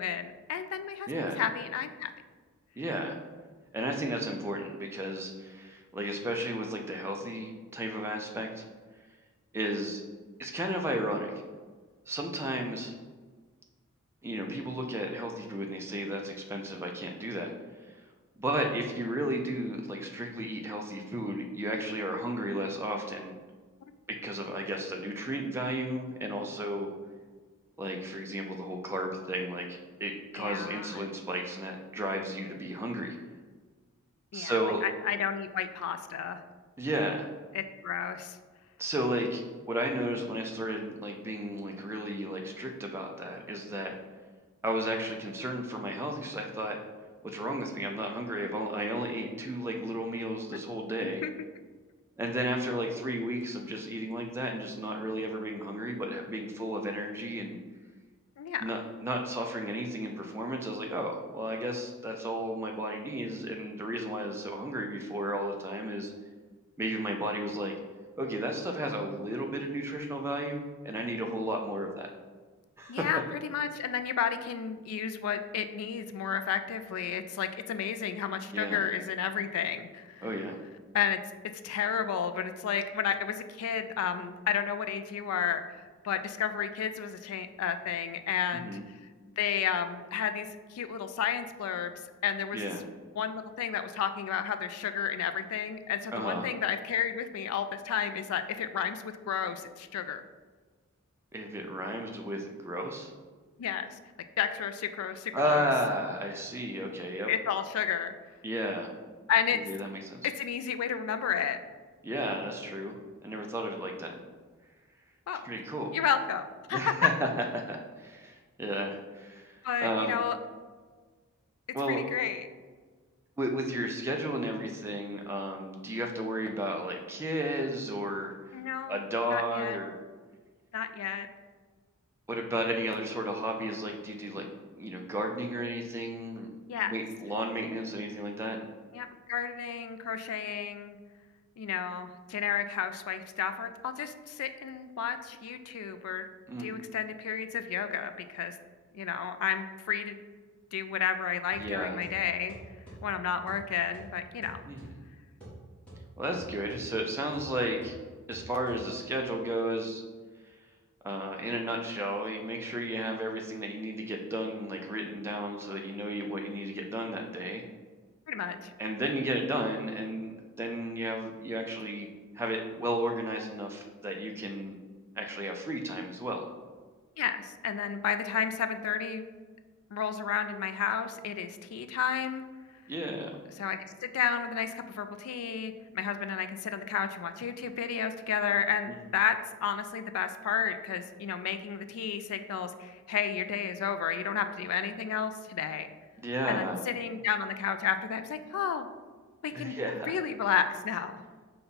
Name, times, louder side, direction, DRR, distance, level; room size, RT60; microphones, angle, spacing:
voice 1, 0.0-2.1 23.9-24.0 30.3-31.0 34.3-36.4 37.5-38.4 51.0-51.3 58.4-58.7 72.9-80.3 80.9-81.2 81.6-88.7 89.4-92.7 93.2-100.2 103.6-104.0 104.4-105.7 107.3-108.1 109.3-109.6 110.2-111.6 115.3-115.4 115.9-117.1 119.6-120.4 121.9-122.4 128.5-129.8 130.7-131.3 136.7-136.9 138.9-141.0 141.6-146.3 146.6-148.5 148.9-150.2 150.7-152.5 153.0-154.6 168.3-168.7 177.2-179.2 179.9-182.4 183.6-195.9 196.5-198.9 199.4-199.8 200.1-201.2, left 8 dB, 90° left, 10 dB, 0.3 m, -32 dB
voice 2, 1.1-1.4 2.8-3.2 3.7-8.6 9.5-10.0 10.4-11.3 12.1-12.9 14.2-17.5 17.8-18.1 18.4-23.3 24.2-26.9 27.8-33.2 34.3-34.8 36.8-37.3 38.8-43.9 44.6-46.8 47.2-51.2 52.2-57.6 58.6-66.1 66.8-67.7 68.2-72.1 72.8-73.1 78.5-78.8 80.2-80.6 88.5-88.8 92.5-92.8 96.1-96.5 101.3-103.1 105.3-107.3 108.4-108.9 109.6-110.3 112.0-114.1 115.4-116.0 116.7-117.3 117.5-120.2 121.7-122.0 123.4-128.6 128.9-129.9 132.3-134.5 134.8-136.6 136.8-138.6 146.5-146.8 151.6-152.0 154.7-154.9 156.2-158.0 158.3-160.0 160.5-160.6 161.0-167.6 168.8-172.1 172.3-174.8 175.2-176.5 182.9-183.3 188.9-189.0 196.2-196.8 199.5-200.1, equal, 10° right, 2 dB, 0.4 m, -34 dB
sound 1, 151.5-159.2, right 1 dB, 5° left, 1.1 m, -50 dB
5.3 x 2.3 x 3.9 m, 1.4 s
head